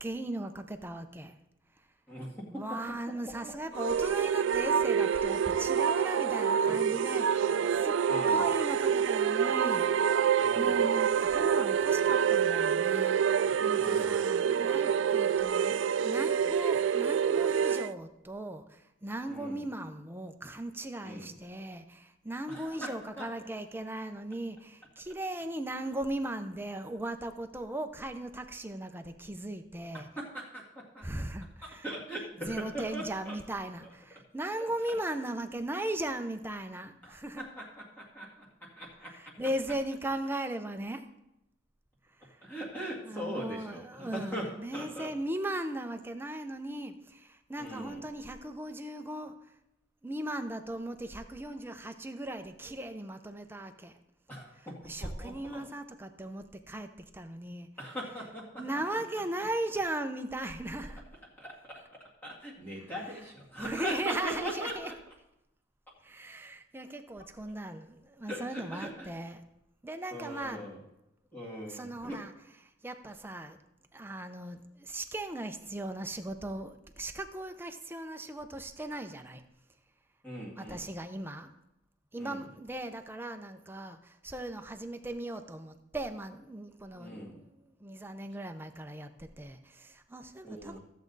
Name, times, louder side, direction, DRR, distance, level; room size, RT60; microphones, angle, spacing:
voice 1, 0.0-1.3 2.5-8.0 8.3-30.1 31.0-31.9 32.4-37.4 39.1-41.1 42.2-42.4 43.0-49.4 50.0-54.0 54.8-57.7 58.6-61.0 63.0-63.1 63.6-64.9 66.0-69.4 69.8-70.7 71.7-72.3 72.8-73.6 73.9-79.4 80.6-81.5 82.1-90.8, right 1 dB, 10° right, 6 dB, 0.6 m, -38 dB
voice 2, 2.1-2.6 3.2-3.5 7.1-7.2 8.1-8.5 10.4-10.8 13.8-14.1 19.3-19.6 21.0-21.3 22.5-23.3 30.2-31.1 31.6-33.3 37.0-37.7 38.0-39.1 42.4-45.1 47.6-48.0 54.3-55.6 57.8-58.5 61.4-64.9 68.3-69.1 70.1-70.8 71.3-72.3 80.2-80.9 82.2-82.4 86.9-87.5 90.4-90.8, equal, 10° left, -5 dB, 2.0 m, -40 dB
sound 1, 3.7-17.9, right 7 dB, 65° right, 0.3 m, -27 dB
14.0 x 7.4 x 4.0 m, 0.88 s
head